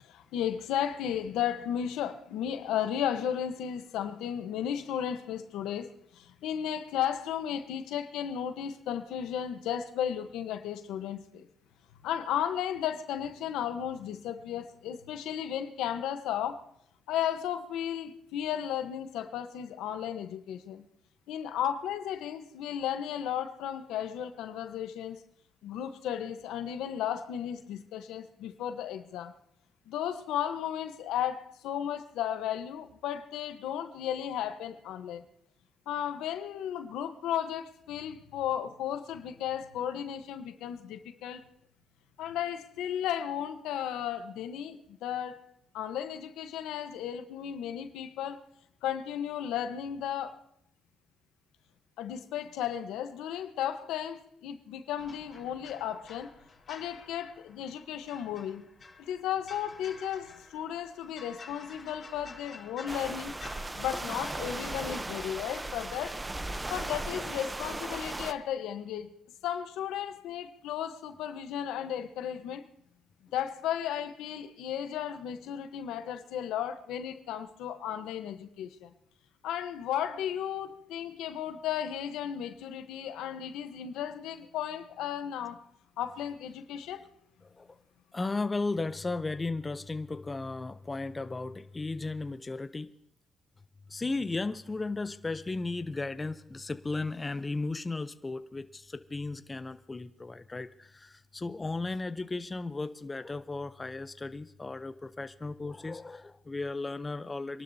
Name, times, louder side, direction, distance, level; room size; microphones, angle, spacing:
voice 1, 0.0-11.5 12.0-16.6 17.1-20.8 21.3-25.2 25.6-29.3 29.9-35.2 35.9-41.4 42.2-45.5 45.7-48.4 48.8-50.4 52.0-56.3 56.7-58.7 59.0-63.3 63.8-66.2 66.7-69.1 69.4-72.6 73.3-78.9 79.4-85.6 86.0-87.1, left 10 dB, 90° left, 1.0 m, -34 dB
Creepy Horror Metal Foley Experiment, 55.0-64.4, left 4 dB, 40° left, 4.2 m, -51 dB
sound 1, 62.9-68.3, right 2 dB, 15° right, 0.7 m, -37 dB
voice 2, 87.4-87.8 88.1-92.9 93.9-107.6, left 3 dB, 20° left, 0.6 m, -35 dB
27.0 x 12.0 x 2.8 m
cardioid pair, 90°, 0 cm